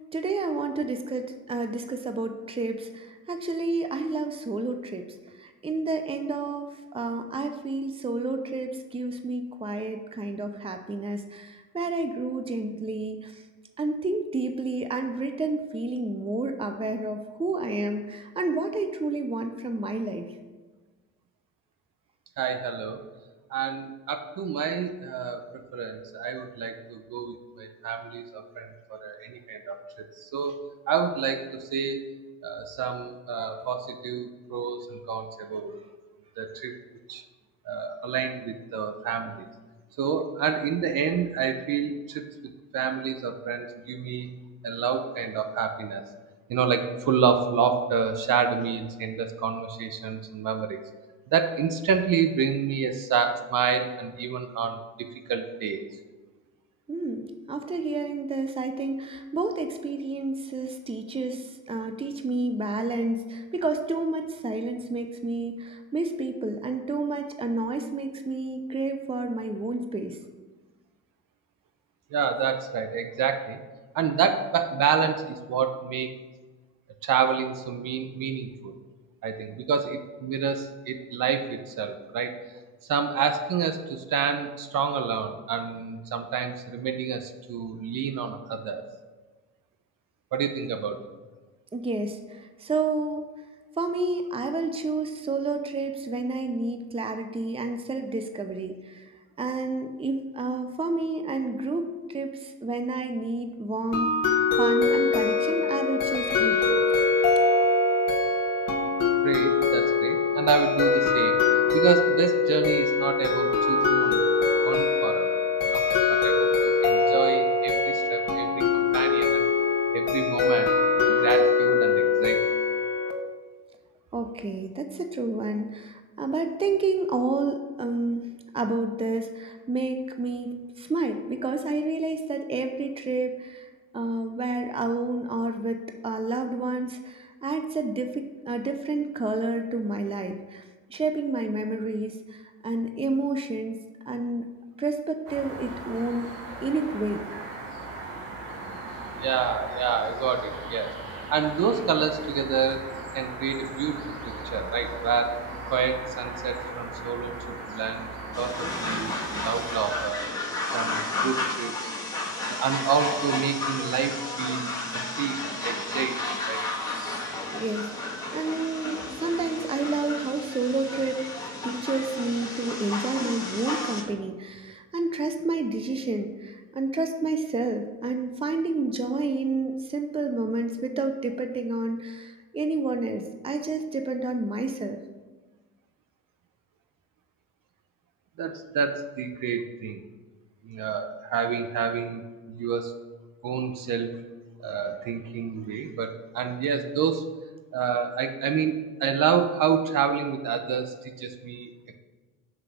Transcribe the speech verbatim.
Today I want to discuss uh, discuss about trips. Actually, I love solo trips. In the end of, uh, I feel solo trips gives me quiet kind of happiness, where I grow gently and think deeply and return feeling more aware of who I am and what I truly want from my life. Hi, hello. And up to my uh, preference, I would like to go with my families or friends for uh, any kind of trips. So I would like to say uh, some uh, positive pros and cons about the trip which uh, aligned with the families. So, and in the end, I feel trips with families or friends give me a loud kind of happiness. You know, like full of laughter, shared meals, endless conversations, and memories that instantly bring me a sa- smile and even on difficult days. Hmm. After hearing this, I think both experiences teaches uh, teach me balance because too much silence makes me miss people and too much uh, noise makes me crave for my own space. Yeah, that's right, exactly. And that ba- balance is what makes traveling so mean, meaningful, I think, because it mirrors it life itself, right? Some asking us to stand strong alone, and sometimes reminding us to lean on others. What do you think about it? Yes. So for me, I will choose solo trips when I need clarity and self-discovery. And if uh, for me and group trips when I need warmth, fun and connection, I will choose group trips. Great, that's great. And I will do the same because this journey is not about choosing one, one forever, you know, but about to enjoy every step, every companion, and every moment with gratitude and excitement. Okay, that's a true one. Uh, but thinking all um, about this make me smile because I realize that every trip, uh, where alone or with uh, loved ones, adds a, diffi- a different color to my life, shaping my memories and emotions and perspective its own unique way. Yeah, yeah, I got it. Yes, and those colors together can create a beautiful picture, right? Where quiet sunsets from solo trip blend with perfect views and loud laughter from group trips, and also making life feel complete and exciting, right? Yes, and sometimes I love how solo trip teaches me to enjoy my own company and trust my decision and trust myself and finding joy in simple moments without depending on anyone else. I just depend on myself. That's that's the great thing. Uh, having having your own self uh, thinking way, but and yes, those. Uh, I I mean, I love how traveling with others teaches me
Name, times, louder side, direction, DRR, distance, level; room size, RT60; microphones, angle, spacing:
voice 1, 0.1-5.1 5.4-6.7 6.9-13.4 13.8-20.2 56.9-70.2 91.7-93.3 93.8-99.1 99.4-106.8 124.1-140.6 140.9-143.8 144.1-144.5 144.8-146.3 146.6-147.2 167.5-171.2 171.6-185.0, right 3 dB, 15° right, 7 dB, 0.7 m, -30 dB
voice 2, 22.4-23.1 23.5-30.6 30.9-32.0 32.4-35.8 36.4-36.8 37.1-37.2 37.6-39.5 40.0-42.3 42.7-44.4 44.6-46.0 46.5-50.8 51.3-55.8 72.1-73.6 73.9-76.1 77.0-78.7 79.2-82.3 82.9-88.8 90.3-91.0 109.2-111.4 111.7-114.2 114.6-115.4 115.7-115.8 116.1-119.5 119.9-120.7 121.1-122.4 149.2-150.9 151.3-155.3 155.7-158.1 158.4-160.2 160.7-161.9 162.5-166.6 188.4-190.0 190.6-192.9 193.4-194.2 194.6-197.2 197.7-201.7, right 7 dB, 55° right, 8 dB, 0.8 m, -28 dB
sound 1, 103.9-123.1, left 4 dB, 55° left, 1.4 m, -23 dB
sound 2, 145.3-160.1, right 3 dB, 80° right, 1.3 m, -38 dB
sound 3, 158.3-174.0, left 2 dB, 10° left, 1.6 m, -32 dB
5.8 x 4.8 x 6.5 m, 1.3 s
hypercardioid pair, 60°, 40 cm